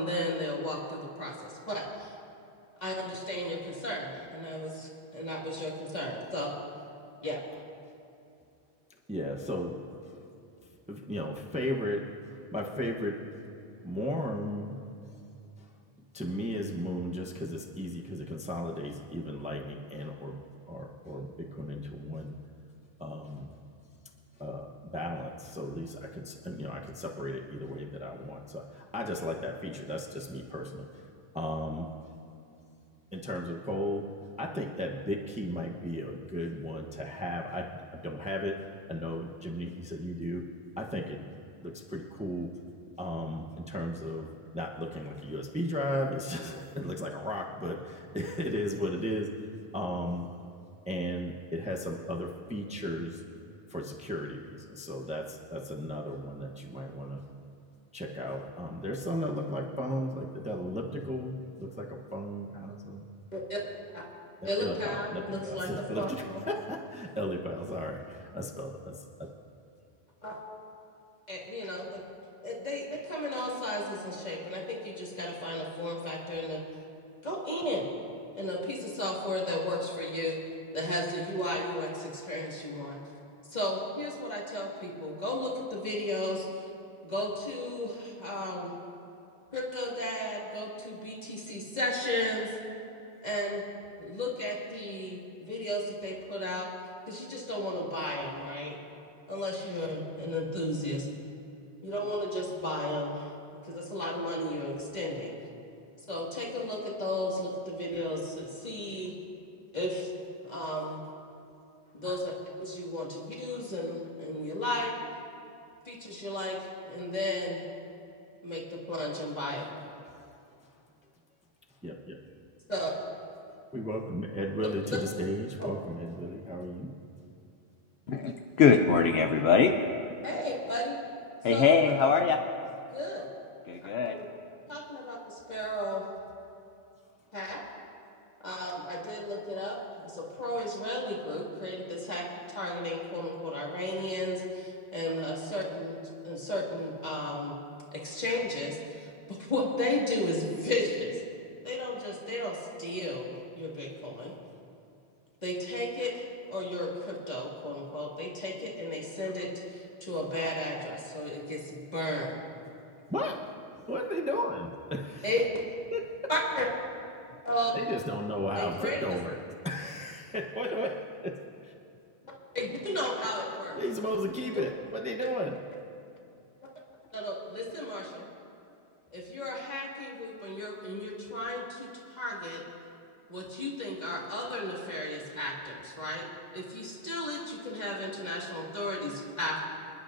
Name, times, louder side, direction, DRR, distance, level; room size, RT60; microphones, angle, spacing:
voice 1, 0.0-2.1 2.8-6.5 7.2-7.4 63.3-63.6 63.9-64.0 64.4-66.1 70.2-70.3 71.3-72.0 72.4-76.6 77.2-77.9 78.3-80.4 80.7-83.0 83.5-86.6 87.0-88.7 89.5-92.5 93.2-93.6 94.0-96.7 97.1-98.7 99.3-101.1 101.8-105.3 106.1-109.1 109.7-110.1 110.4-111.0 111.9-112.3 112.6-114.9 115.9-116.6 116.9-117.6 118.4-119.7 122.7-122.9 124.8-125.0 130.2-131.0 131.5-131.6 132.0-132.1 132.9-133.3 134.0-134.2 134.7-136.0 137.3-137.6 138.4-146.0 146.2-147.5 147.9-151.2 151.6-153.3 153.6-154.3 155.4-162.4 165.2-165.6 166.3-166.7 167.4-167.7 168.5-169.2 172.5-173.8 174.5-174.7 177.1-178.3 179.1-182.6 183.3-186.2 186.5-189.6, left 1 dB, 40° left, -4 dB, 2.2 m, -34 dB
voice 2, 9.1-9.8 10.0-10.2 10.9-12.1 12.5-13.2 13.8-14.8 15.6-15.7 16.1-20.4 20.7-22.4 23.0-23.5 24.3-31.1 31.3-31.9 33.1-34.1 34.4-38.6 38.9-40.4 40.8-41.2 41.6-42.5 43.0-44.3 44.5-49.3 49.7-50.2 50.9-53.2 53.7-57.2 57.9-63.1 64.4-69.3 120.1-120.2 121.8-122.2 123.7-127.0 163.1-163.4 163.9-165.3 165.9-166.1 167.7-169.4 169.6-171.7 173.8-175.6, equal, 5° right, 0 dB, 0.8 m, -35 dB
voice 3, 128.1-129.7 131.4-132.4 133.7-134.2, left 6 dB, 75° left, 5 dB, 0.9 m, -23 dB
26.5 x 11.0 x 2.6 m, 2.7 s
omnidirectional pair, 1.1 m